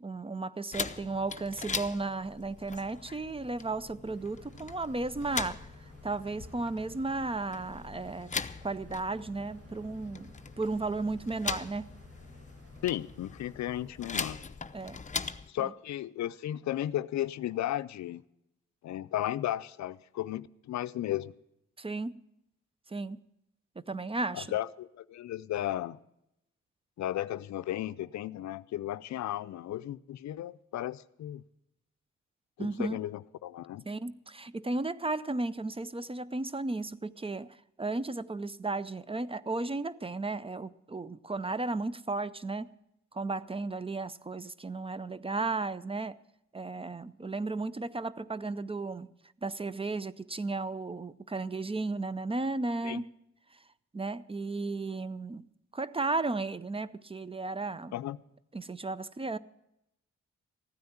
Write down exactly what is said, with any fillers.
um, uma pessoa que tem um alcance bom na, na internet e levar o seu produto com a mesma, talvez com a mesma é, qualidade, né, por um, por um valor muito menor, né? Sim, infinitamente menor. É. Só que eu sinto também que a criatividade é, tá lá embaixo, sabe? Ficou muito mais do mesmo. Sim, sim. Eu também acho. Aquelas propagandas da, da década de noventa, oitenta, né? Aquilo lá tinha alma. Hoje em dia parece que tudo uhum. segue a mesma forma, né? Sim. E tem um detalhe também, que eu não sei se você já pensou nisso, porque antes a publicidade, hoje ainda tem, né? O, o Conar era muito forte, né? Combatendo ali as coisas que não eram legais, né? É, eu lembro muito daquela propaganda do, da cerveja que tinha o, o caranguejinho, nananana, Sim. né? E cortaram ele, né? Porque ele era uhum. incentivava as crianças.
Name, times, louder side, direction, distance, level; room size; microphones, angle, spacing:
voice 1, 0.0-5.7 6.0-8.3 8.6-11.9 14.7-15.0 15.6-15.7 21.8-22.2 22.9-23.2 23.8-24.5 32.6-33.0 33.9-42.7 43.1-46.2 46.5-49.1 49.4-53.1 53.9-55.4 55.7-57.9 58.5-59.4, right 3 dB, 20° right, 0.5 m, -34 dB
sound 1, 0.7-15.5, left 5 dB, 25° left, 0.7 m, -41 dB
sound 2, 4.0-15.3, left 1 dB, 50° right, 1.9 m, -56 dB
voice 2, 12.8-14.4 15.5-18.2 18.8-21.3 24.3-26.0 27.0-31.4 32.6-33.8 52.8-53.0 57.9-58.2, left 13 dB, 70° left, 0.5 m, -34 dB
15.0 x 9.5 x 7.2 m
cardioid pair, 60°, 29 cm